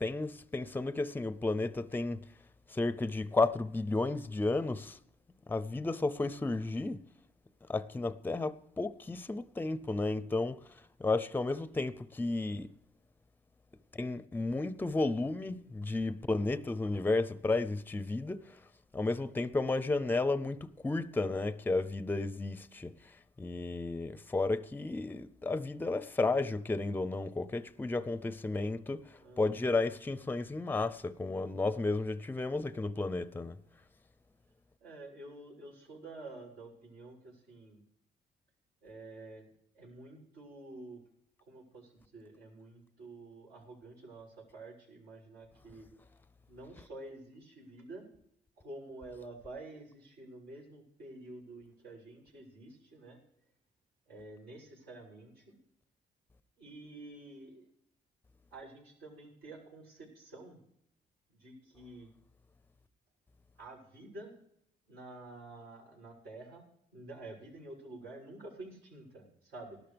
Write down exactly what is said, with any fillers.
pens- pensando que assim, o planeta tem cerca de quatro bilhões de anos, a vida só foi surgir aqui na Terra há pouquíssimo tempo, né? Então, eu acho que ao mesmo tempo que tem muito volume de planetas no universo para existir vida, ao mesmo tempo é uma janela muito curta, né, que a vida existe. E fora que a vida ela é frágil, querendo ou não, qualquer tipo de acontecimento pode gerar extinções em massa, como nós mesmos já tivemos aqui no planeta, né? É, eu, eu sou da, da opinião que, assim, é, é muito, como eu posso dizer, é muito arrogante da nossa parte imaginar que não só existe vida, como ela vai existir no mesmo período em que a gente existe, né? É, necessariamente. E a gente também ter a concepção de que a vida na, na Terra, na- a vida em outro lugar nunca foi extinta, sabe?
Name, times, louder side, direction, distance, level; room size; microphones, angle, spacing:
voice 1, 0.0-2.2 2.7-5.0 5.5-7.0 7.7-10.6 11.0-12.7 14.0-18.5 18.9-22.9 23.4-29.0 29.4-33.6, left 3 dB, 10° left, 0.5 m, -33 dB
voice 2, 29.2-29.5 34.8-37.8 38.8-39.5 39.7-41.0 41.5-45.9 46.5-48.2 48.6-53.2 54.1-55.5 56.6-57.7 58.5-60.6 61.3-62.1 63.6-64.3 64.9-66.6 66.9-69.8, right 2 dB, 90° right, 6.8 m, -49 dB
18.0 x 12.5 x 3.4 m
cardioid pair, 105°, 16 cm